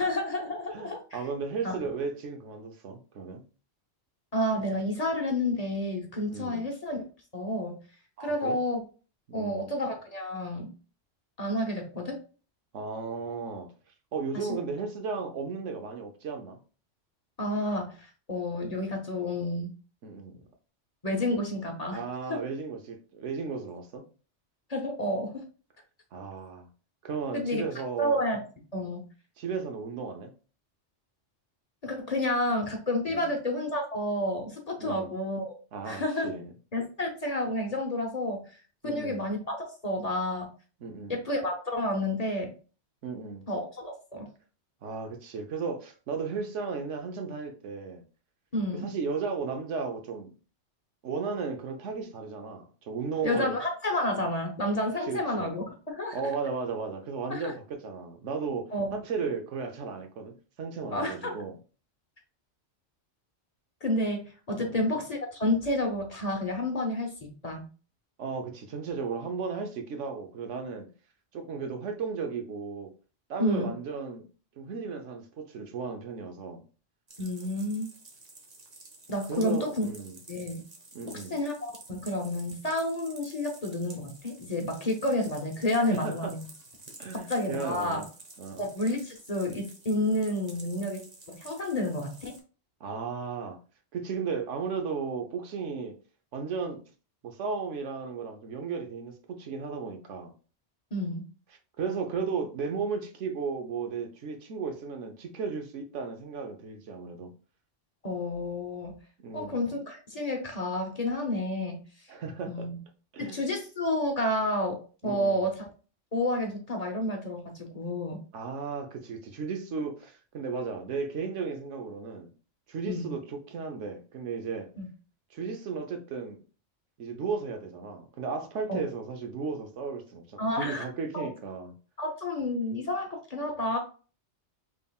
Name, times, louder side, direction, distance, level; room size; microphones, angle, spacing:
voice 1, 0.0-1.2 1.6-1.8 4.3-7.0 7.3-7.8 8.2-8.8 9.3-10.7 11.4-12.2 14.3-14.6 17.4-19.7 21.0-22.0 22.3-22.4 24.7-25.4 27.3-27.7 28.0-28.4 28.7-29.0 31.8-35.6 35.9-36.3 36.7-38.4 38.8-40.5 41.1-42.5 43.5-44.3 48.5-48.9 53.2-56.2 57.3-57.5 58.7-59.0 60.9-61.3 63.8-67.7 73.4-73.7 77.2-77.9 79.1-79.9 80.3-80.6 81.1-86.5 87.3-88.0 88.6-92.4 100.9-101.3 108.0-109.0 109.3-111.8 112.5-112.8 113.3-115.7 116.1-118.2 122.9-123.1 124.8-124.9 128.7-128.8 130.4-130.8 131.1-131.2 132.0-133.8, left 1 dB, 35° left, 0.8 m, -30 dB
voice 2, 0.7-3.4 6.3-6.6 8.2-8.6 9.3-9.7 12.7-13.7 14.1-16.6 20.0-20.3 21.9-24.0 26.1-26.7 27.0-28.2 29.4-30.3 33.1-33.3 34.8-35.1 35.7-36.5 38.8-39.2 40.8-41.2 43.0-43.4 44.8-48.0 48.7-50.3 51.0-53.6 55.0-55.5 56.1-58.7 59.0-61.5 64.6-64.9 68.2-70.9 71.3-72.9 73.3-74.2 74.6-76.6 79.3-80.2 80.9-81.4 85.8-86.3 87.0-88.1 88.4-88.6 92.8-93.6 93.9-95.9 96.3-96.8 97.2-100.3 101.8-107.3 109.2-109.6 112.1-112.7 113.1-113.4 115.0-115.5 118.3-122.3 122.7-124.7 125.3-126.4 127.0-131.7, right 5 dB, 85° right, 1.1 m, -35 dB
sound 1, 77.1-92.4, right 2 dB, 35° right, 1.0 m, -51 dB
5.3 x 3.4 x 2.3 m
omnidirectional pair, 1.2 m